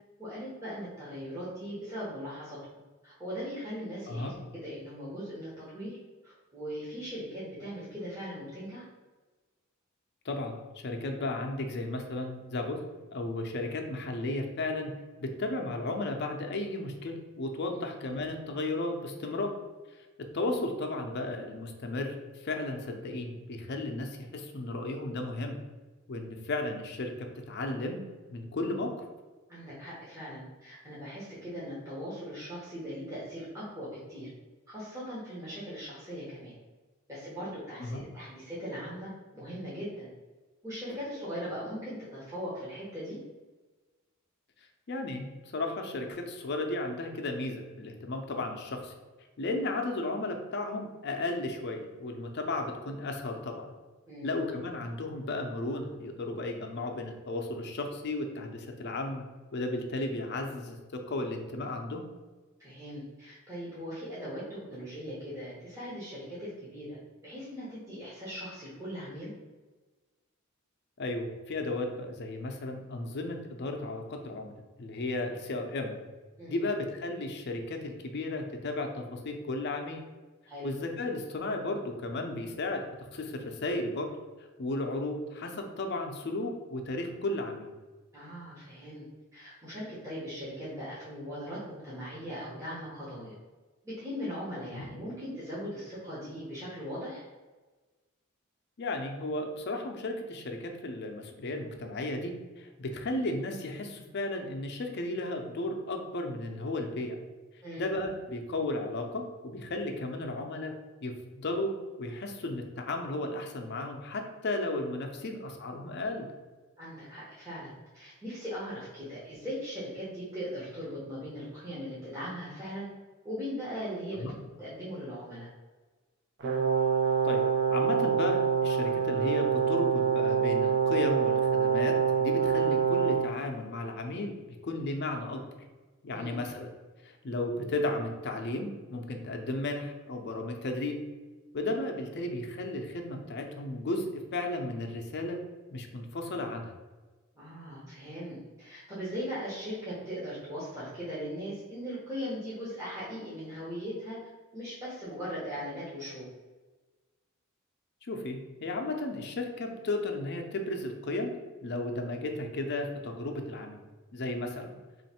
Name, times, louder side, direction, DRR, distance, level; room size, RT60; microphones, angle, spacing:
voice 1, 0.2-2.6 3.0-6.0 6.2-8.8 17.7-17.9 29.5-34.3 34.7-36.5 37.1-40.1 40.6-43.2 54.1-54.4 62.6-67.0 67.2-69.3 76.4-76.6 80.5-80.7 88.1-89.0 89.3-91.6 91.8-93.3 93.8-97.2 107.6-107.9 116.8-122.9 123.2-125.5 136.1-136.4 147.3-154.2 154.5-156.3, equal, 15° right, -10 dB, 1.0 m, -39 dB
voice 2, 10.2-12.8 13.1-14.9 15.2-19.5 20.3-25.6 26.1-28.0 28.3-28.9 37.8-38.0 44.9-48.9 49.4-53.7 54.2-59.2 59.5-62.0 71.0-76.0 76.5-80.0 80.6-82.8 83.1-84.1 84.6-87.7 94.7-94.9 98.8-107.2 107.8-110.7 111.0-116.3 124.2-124.4 127.2-127.4 127.7-135.6 136.0-136.7 137.0-141.0 141.5-145.4 145.7-146.6 158.0-161.3 161.6-163.8 164.1-164.7, left 2 dB, 55° left, 4 dB, 0.5 m, -34 dB
Brass instrument, 126.4-133.3, right 7 dB, 55° right, 0.5 m, -26 dB
3.1 x 2.5 x 4.2 m, 1.2 s
head